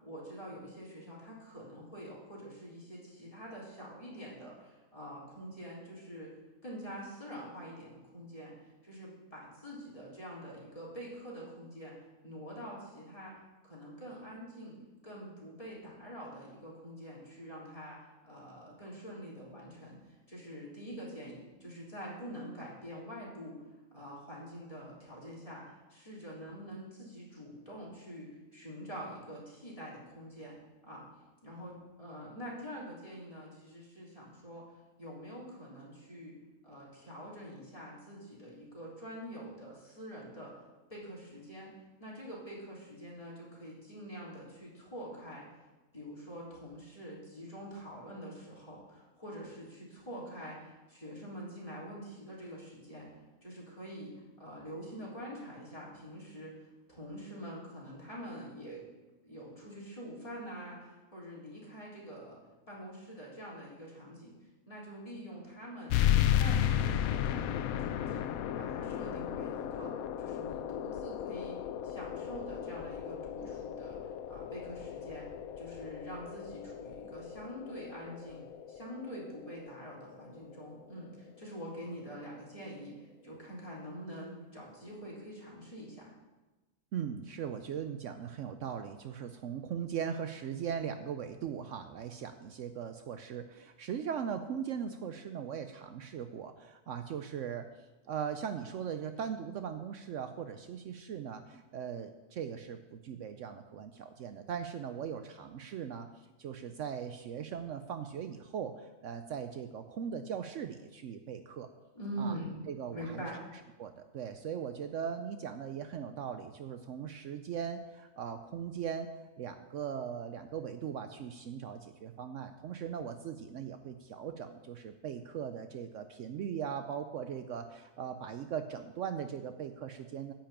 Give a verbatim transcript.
我知道有一些学校它可能会有，或者是一些其他的小一点的呃空间，就是更加私人化一点的空间，就是把自己的这样的一个备课的空间挪到其他可能更安静、更不被打扰的一个空间去，让它呃更顺利的完成。这是第一个建议，就是在不能改变外部呃环境的条件下，试着能不能自己主动去寻找一个替代的空间啊。然后呃，那第二个建议呢，其实是想说有没有可能去呃调整一下自己的一个专有的私人的备课时间。那这个备课时间呢，就可以尽量的去错开，比如说同事集中讨论的时候，或者是去错开学生们进来问题的这个时间，就是可以呃留心的观察一下平时同事们可能他们也有出去吃午饭呐、啊，或者是离开这个办公室的这样的一个场景，那就利用他们设定为一个就是你独自可以享受的这样的一个独处的啊备课时间，就是让自己处于一个相对安静、相对不被打扰的环境中。嗯，这是我给你的两个建议，就看看能不能找机会可以尝试一下。嗯，是，我觉得你讲的很有道理，就是从空间和时间两个维度哈来想一些个措施。实际上呢，空间的措施呢，我也尝试过啊，就是呃，像你说的，就单独的办公室啊或者休息室呢，呃，这个是不具备这样的客观条件的。但是呢，我有尝试呢，就是在学生呢放学以后，呃，在这个空的教室里去备课。啊，这个我还尝试过的，对，所以我觉得你讲的也很有道理，就是从时间啊、呃、空间两个两个维度吧，去寻找解决方案。同时呢，我自己呢也会调整，就是备课的这个频率呀，包括这个呃把一个整段的这个备课时间呢。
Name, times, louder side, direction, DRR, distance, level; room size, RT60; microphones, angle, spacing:
voice 1, 0.0-6.3 6.6-8.5 8.8-11.9 12.2-13.3 13.6-14.8 15.0-20.0 20.3-23.6 23.9-30.6 30.8-31.0 31.4-34.7 35.0-36.4 36.6-40.6 40.9-41.7 42.0-45.5 45.9-53.1 53.4-56.6 56.9-58.8 59.2-62.4 62.7-64.4 64.7-65.9 66.2-74.0 74.3-75.3 75.6-78.4 78.7-86.1 111.9-112.5 112.9-113.4, equal, 25° left, -6 dB, 3.7 m, -45 dB
sound 1, 65.9-81.0, left 10 dB, 85° left, 1.0 m, -34 dB
voice 2, 86.9-97.7 98.1-106.1 106.4-111.7 112.2-112.4 112.7-113.3 113.8-130.3, right 8 dB, 70° right, 8 dB, 0.9 m, -39 dB
10.0 x 5.9 x 8.5 m, 1.2 s
omnidirectional pair, 1.4 m